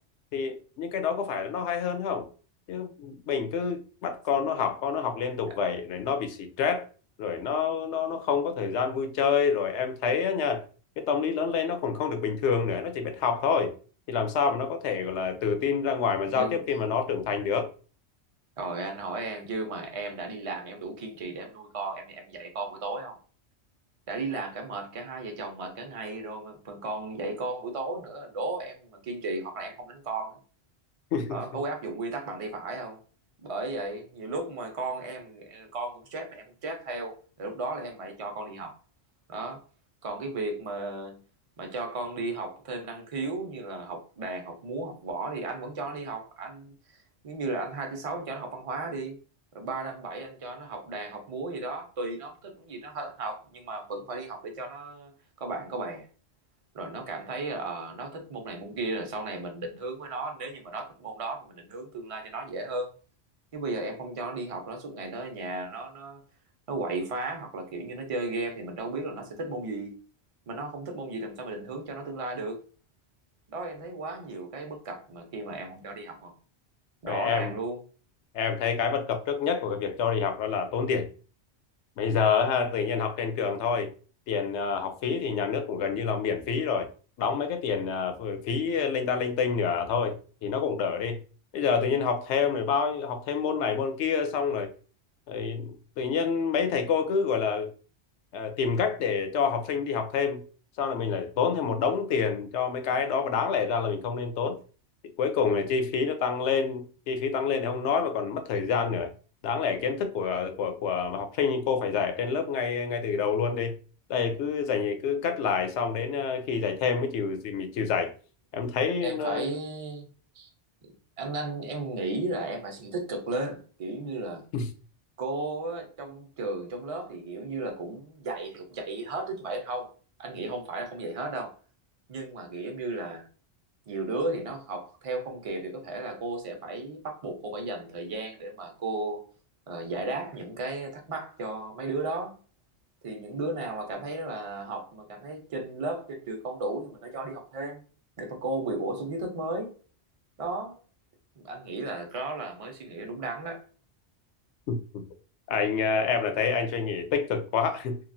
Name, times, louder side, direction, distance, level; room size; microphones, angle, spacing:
voice 1, 0.3-2.3 2.7-6.8 7.2-10.6 11.0-13.7 14.1-17.7 31.1-31.4 77.0-77.5 78.3-81.1 82.0-83.9 84.3-86.9 87.2-91.2 91.5-94.7 95.3-97.7 98.3-100.4 100.8-104.6 105.2-109.1 109.4-113.8 114.1-118.1 118.5-119.5 124.5-124.7 154.7-155.1 155.5-158.0, left 6 dB, 85° left, 0.9 m, -27 dB
voice 2, 16.3-16.6 18.6-23.2 24.1-30.4 31.3-33.0 33.4-38.7 39.3-39.6 40.0-41.2 41.6-46.7 47.2-49.2 49.5-55.1 55.4-56.1 56.7-62.9 63.5-66.2 66.7-70.0 70.5-72.6 73.5-76.3 77.0-77.8 119.0-120.1 120.4-120.5 120.8-124.4 125.2-129.9 130.2-131.5 132.1-133.3 133.9-139.2 139.7-142.3 143.0-147.8 148.2-149.7 150.4-150.8 151.4-153.6, right 2 dB, 40° right, 0.5 m, -35 dB
2.9 x 2.4 x 2.5 m
omnidirectional pair, 1.1 m